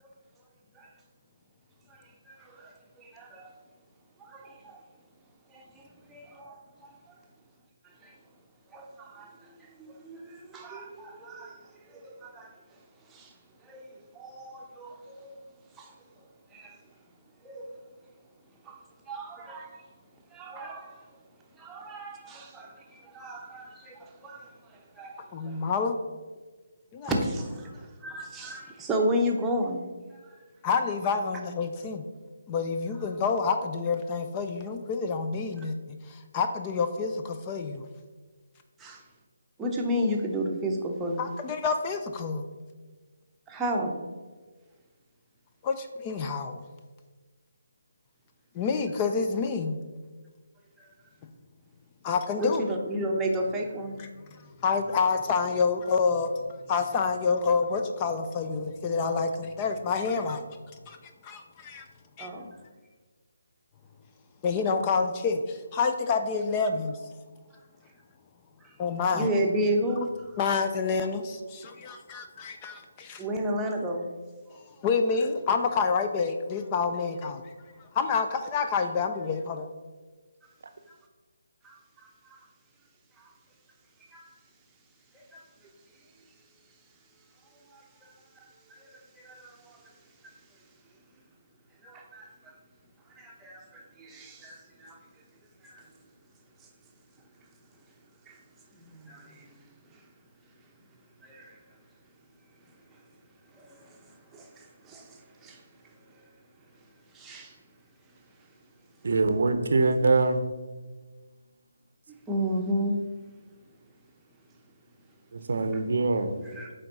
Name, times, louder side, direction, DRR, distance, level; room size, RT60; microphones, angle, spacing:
voice 1, 1.9-3.5 4.2-4.8 5.5-7.0 7.8-8.2 8.7-13.3 13.6-15.4 15.7-16.8 17.4-17.7 18.6-19.9 20.3-21.2 21.5-25.7 27.0-29.8 30.1-30.4 38.8-39.0 39.6-41.2 43.5-44.0 50.8-50.9 52.4-53.9 62.2-62.5 68.6-68.8 69.1-70.3 73.2-74.1 81.6-82.4 83.2-83.3 84.1-84.3 85.1-85.7 87.5-89.9 90.2-90.6 91.8-92.5 93.1-95.0 95.6-95.9 98.3-98.4 98.7-99.5 99.9-100.1 101.2-101.8 102.9-103.0 103.5-106.3 107.1-107.6 112.1-113.0 116.4-116.7, equal, 10° right, 0 dB, 0.8 m, -34 dB
voice 2, 25.3-25.9 26.9-27.1 30.6-32.0 32.5-37.9 41.2-42.5 45.6-46.6 48.5-49.8 52.0-52.6 54.0-60.4 60.9-61.0 61.2-61.9 62.2-62.3 64.4-67.0 68.8-69.3 70.4-73.2 74.8-77.5 77.9-79.7, left 5 dB, 25° left, 6 dB, 0.4 m, -28 dB
voice 3, 109.0-110.4 115.3-116.4, right 3 dB, 60° right, 8 dB, 0.6 m, -24 dB
8.5 x 3.8 x 4.0 m, 1.4 s
figure-of-eight pair, 150°, 0 cm